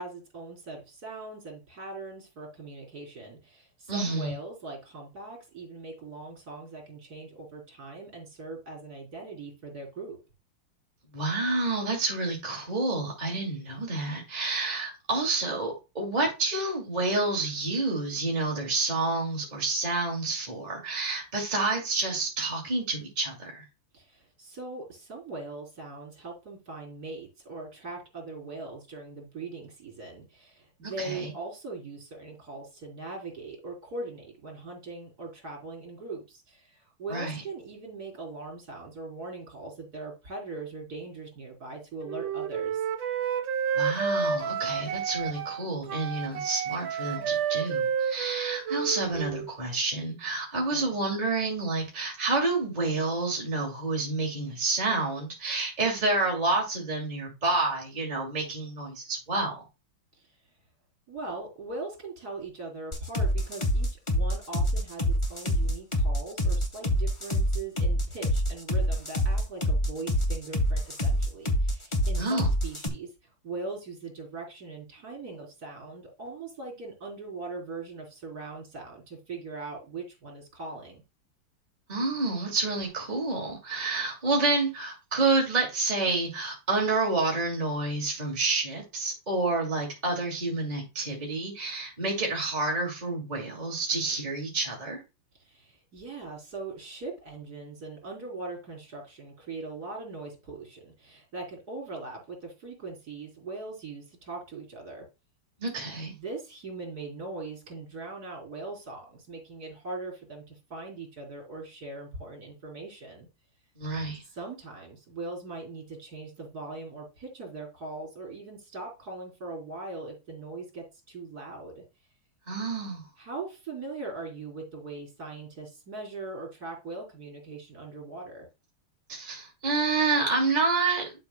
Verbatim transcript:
has its own set of sounds and patterns for communication. Some Mhm. whales, like humpbacks, even make long songs that can change over time and serve as an identity for their group. Wow, that's really cool. I didn't know that. Also, what do whales use, you know, their songs or sounds for, besides just talking to each other? So, some whale sounds help them find mates or attract other whales during the breeding season. They Okay. also use certain calls to navigate or coordinate when hunting or traveling in groups. Whales Right. can even make alarm sounds or warning calls if there are predators or dangers nearby to alert others. Wow. Okay, that's really cool. And, you know, it's smart for them to do. I also have another question. I was wondering, like, how do whales know who is making a sound if there are lots of them nearby, you know, making noise as well? Well, whales can tell each other apart because each one often has its own unique calls or slight differences in pitch and rhythm that act like a voice fingerprint essentially. In some Oh, species, whales use the direction and timing of sound almost like an underwater version of surround sound to figure out which one is calling. oh, that's really cool. Well, then, could, let's say, underwater noise from ships or like other human activity make it harder for whales to hear each other? Yeah, so ship engines and underwater construction create a lot of noise pollution that can overlap with the frequencies whales use to talk to each other. Okay. This human made noise can drown out whale songs, making it harder for them to find each other or share important information. Right. Sometimes whales might need to change the volume or pitch of their calls or even stop calling for a while if the noise gets too loud. Oh. How familiar are you with the way scientists measure or track whale communication underwater? Uh, I'm not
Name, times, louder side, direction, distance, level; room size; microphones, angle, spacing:
voice 1, 0.0-10.2 23.9-42.8 50.7-51.0 61.1-81.0 95.5-105.1 106.0-113.3 114.3-121.8 123.2-128.5, right 3 dB, 45° right, 4.1 m, -40 dB
voice 2, 3.9-4.3 11.1-23.7 30.8-31.3 37.1-37.4 43.7-59.6 72.2-72.5 81.9-95.0 105.6-106.1 113.8-114.2 122.5-123.0 129.1-131.1, right 3 dB, 20° right, 2.4 m, -29 dB
Wind instrument woodwind instrument, 42.1-49.5, right 7 dB, 65° right, 1.6 m, -30 dB
sound 1, 62.9-72.9, equal, 30° left, 0.6 m, -26 dB
11.5 x 5.6 x 2.3 m
omnidirectional pair, 2.4 m